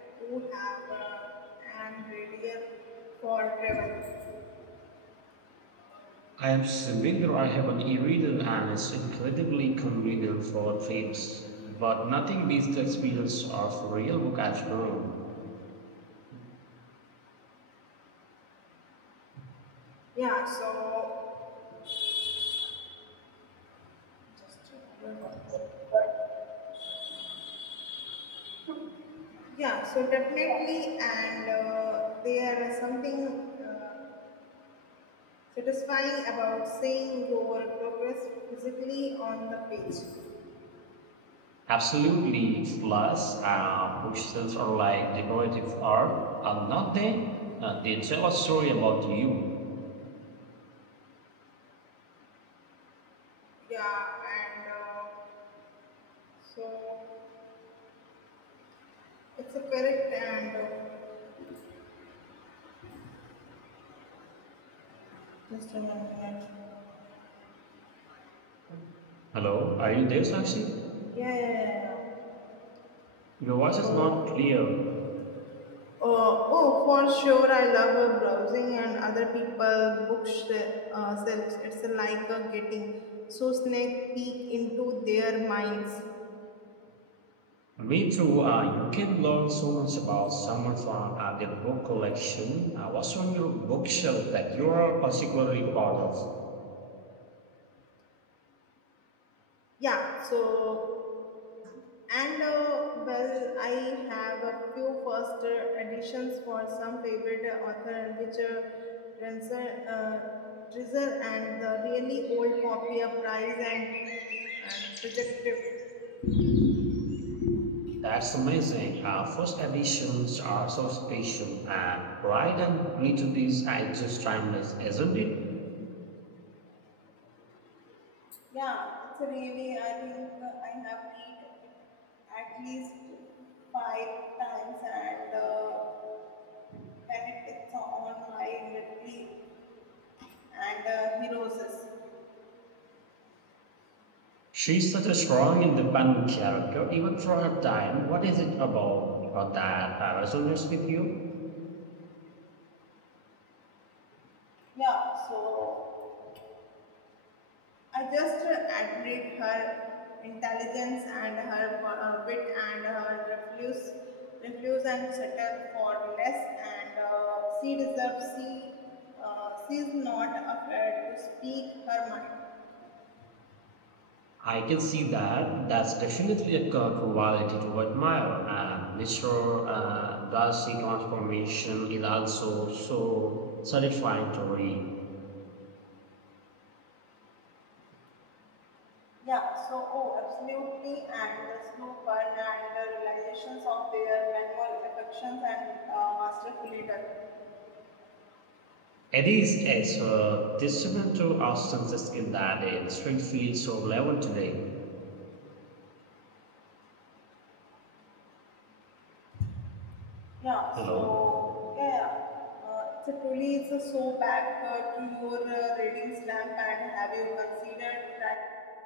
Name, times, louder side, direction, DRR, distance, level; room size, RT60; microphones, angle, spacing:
voice 1, 0.2-1.2 1.6-2.6 3.2-3.9 20.2-21.1 21.9-22.8 25.0-25.2 26.8-28.6 29.6-33.3 33.6-33.9 35.6-38.1 38.6-40.0 46.1-46.2 53.7-55.1 56.6-57.0 59.5-60.7 65.5-66.3 71.1-72.0 73.8-74.2 76.0-82.9 83.3-85.8 99.8-100.0 100.3-100.8 102.1-108.6 109.2-110.2 110.7-113.9 114.6-115.6 116.2-116.8 117.4-117.6 120.5-120.6 128.5-128.9 129.2-131.0 132.3-132.8 133.7-134.1 134.4-135.8 137.1-139.2 140.5-141.7 154.8-155.0 155.3-155.8 157.9-159.7 160.2-163.8 164.4-168.6 169.2-171.2 171.4-172.2 189.3-194.9 195.2-197.0 210.4-211.4 211.8-212.1 212.6-218.4, left 4 dB, 65° left, 5 dB, 1.3 m, -31 dB
voice 2, 6.4-15.1 16.3-16.4 25.2-25.6 25.9-26.1 28.6-28.8 30.5-30.6 41.7-46.1 46.4-47.2 47.6-49.4 68.7-68.8 69.3-70.7 73.4-74.8 87.8-96.2 118.0-125.3 136.7-136.9 144.5-149.1 149.3-151.2 174.4-183.4 183.6-184.8 199.1-204.6 210.8-211.1, right 4 dB, 90° right, 6 dB, 1.5 m, -28 dB
sound 1, 112.3-115.9 116.3-117.2, left 4 dB, 35° left, 0.7 m, -42 dB
16.5 x 7.9 x 5.1 m, 2.8 s
omnidirectional pair, 1.5 m